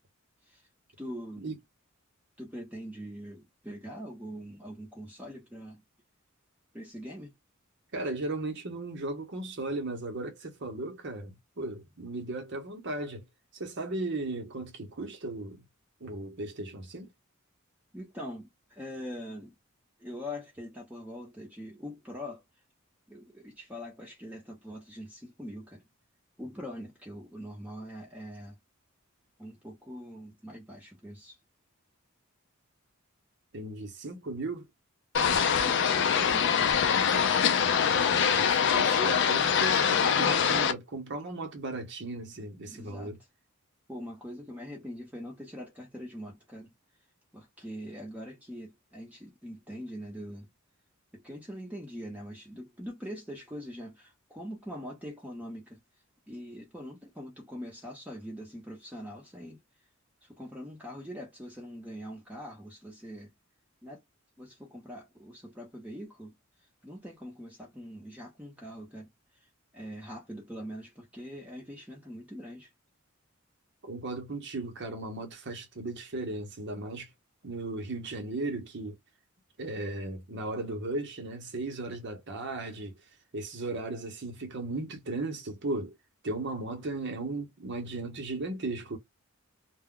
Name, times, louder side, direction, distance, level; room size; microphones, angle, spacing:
voice 1, 1.0-1.5 2.4-5.8 6.7-7.3 17.9-19.5 20.0-22.4 23.1-25.8 26.4-28.6 29.4-31.4 35.2-36.7 42.7-43.1 43.9-46.7 47.3-50.5 51.1-55.8 56.3-59.6 60.2-63.3 63.8-64.0 64.4-66.3 66.8-69.1 69.3-69.5 69.7-72.7, equal, 5° right, 0.8 m, -43 dB
voice 2, 7.9-13.2 13.5-15.6 16.0-17.1 33.5-34.6 37.8-43.2 73.8-77.1 77.4-79.0 79.6-83.0 83.3-85.9 86.2-89.0, right 2 dB, 55° right, 0.8 m, -36 dB
sound 1, 35.1-40.7, left 7 dB, 60° left, 0.5 m, -24 dB
2.2 x 2.2 x 3.6 m
head